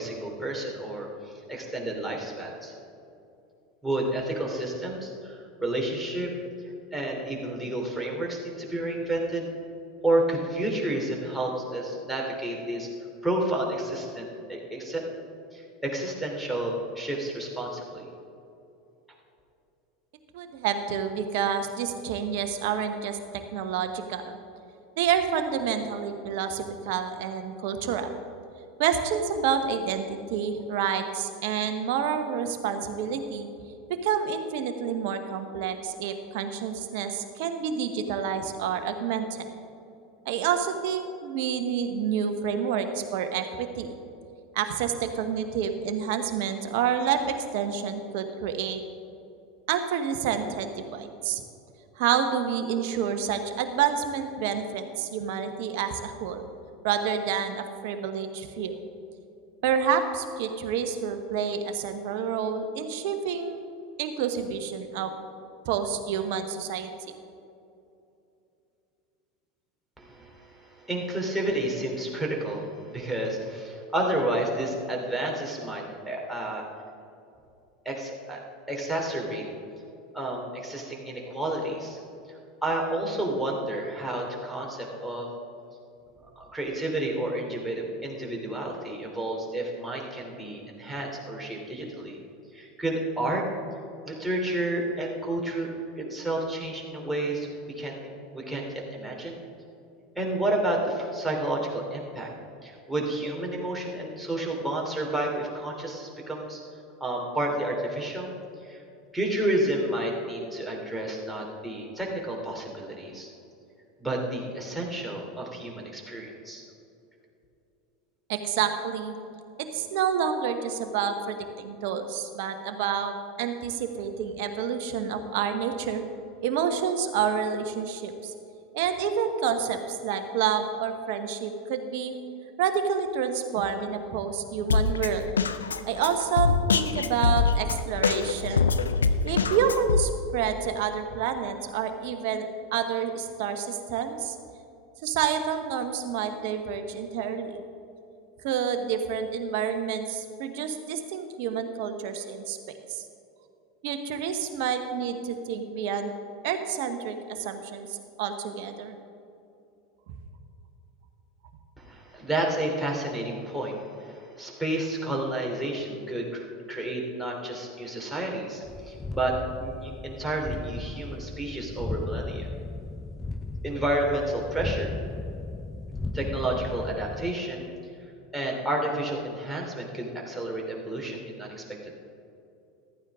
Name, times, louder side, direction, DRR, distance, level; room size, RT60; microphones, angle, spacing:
voice 1, 0.0-2.7 3.8-6.3 6.9-9.5 10.0-12.9 13.2-15.0 15.5-18.1 70.0-76.6 77.8-78.4 78.7-79.5 80.1-82.0 82.3-85.3 86.4-92.2 92.5-93.5 94.0-97.5 97.8-99.4 100.1-102.3 102.6-106.6 107.0-108.3 108.6-108.8 109.1-113.3 114.0-116.6 161.8-172.5 173.6-174.9 176.1-177.7 178.3-181.9, right 1 dB, 5° right, -2 dB, 3.0 m, -30 dB
voice 2, 20.3-24.4 25.0-28.1 28.8-33.5 34.0-39.4 40.2-43.9 44.5-48.8 49.7-51.4 52.0-56.4 56.8-58.8 59.6-63.6 64.0-65.1 65.6-66.9 118.3-119.2 119.7-126.1 126.4-128.3 128.7-132.1 132.6-135.3 135.9-138.6 139.2-144.4 145.0-147.6 148.4-152.6 152.9-153.0 153.8-156.1 156.4-159.0, right 7 dB, 60° right, 7 dB, 1.1 m, -28 dB
Drum kit, 134.7-140.1, left 5 dB, 85° left, 0.5 m, -24 dB
sound 1, 168.7-177.3, left 2 dB, 15° left, 0.5 m, -36 dB
14.5 x 12.5 x 3.6 m, 2.7 s
hypercardioid pair, 80°, 0 cm